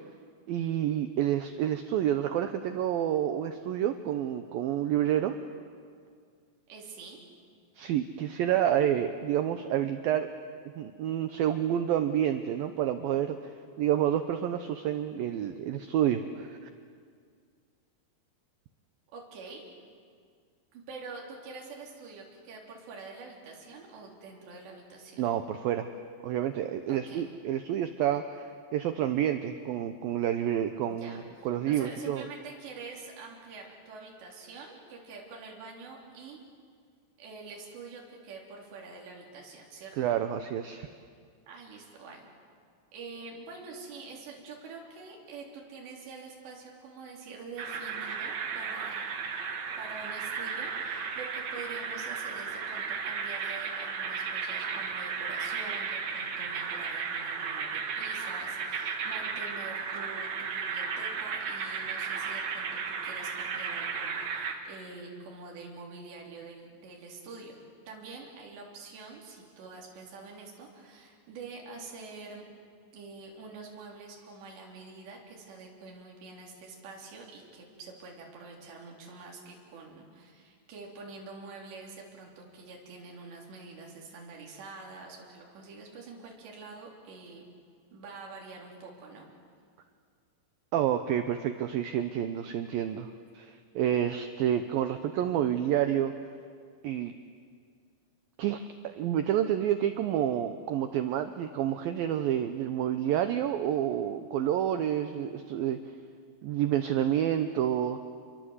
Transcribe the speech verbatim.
Y el, es- el estudio, ¿te recuerdas que tengo un estudio con, con un librero? Eh, sí. Sí, quisiera, eh, digamos, habilitar un, un segundo ambiente, ¿no? Para poder, digamos, dos personas usen el, el estudio. Ok, pero ¿tú quieres el estudio que quede por fuera de la habitación o dentro de la habitación? No, por fuera. Obviamente, el, Ok, estu- el estudio está, es otro ambiente, con, con la libre, ya. con, con los O libros sea, y todo. simplemente quieres ampliar tu habitación que quede con el baño y el estudio que quede por fuera de la habitación, ¿cierto? Claro, así es. Ah, listo, vale. Eh, bueno, sí, eso, yo creo que eh, tú tienes ya el espacio, como decir, definido para, para un estudio. Lo que podríamos hacer es de pronto cambiarle algunas cosas como decoración, de pronto mejorar algunas mismas repisas, mantener tu, tu biblioteca y no sé si de pronto tú quieras cambiar algo eh, como del mobiliario del, del estudio. También hay la opción, si tú has pensado en esto, de hacer eh, unos muebles como a la medida que se adecuen muy bien a este espacio y que se puede aprovechar mucho más que con que poniendo muebles de pronto que ya tienen unas medidas estandarizadas o que lo consigues pues en cualquier lado, eh, va a variar un poco, ¿no? Ok, perfecto, sí, sí entiendo, sí entiendo. Este, con respecto al mobiliario, y ¿qué, me tengo entendido que hay como, como temáticas, como géneros de, del mobiliario o colores, esto de dimensionamiento?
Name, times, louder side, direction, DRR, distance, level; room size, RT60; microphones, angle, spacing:
voice 1, 0.5-5.3 7.8-10.3 10.8-13.5 13.8-16.7 25.2-25.9 26.2-32.3 40.0-40.9 90.7-96.1 96.8-97.1 98.4-105.8 106.4-108.0, right 10 dB, 85° right, 9 dB, 2.1 m, -29 dB
voice 2, 6.7-7.2 19.1-19.8 20.7-25.3 26.9-27.3 30.9-36.4 37.2-40.2 41.5-42.3 42.9-49.2 49.8-72.4 72.9-87.4 87.9-89.3, right 4 dB, 70° right, -1 dB, 5.6 m, -46 dB
sound 1, 47.6-64.5, right 5 dB, 55° right, 2.3 m, -34 dB
29.0 x 22.5 x 8.1 m, 2.1 s
omnidirectional pair, 5.3 m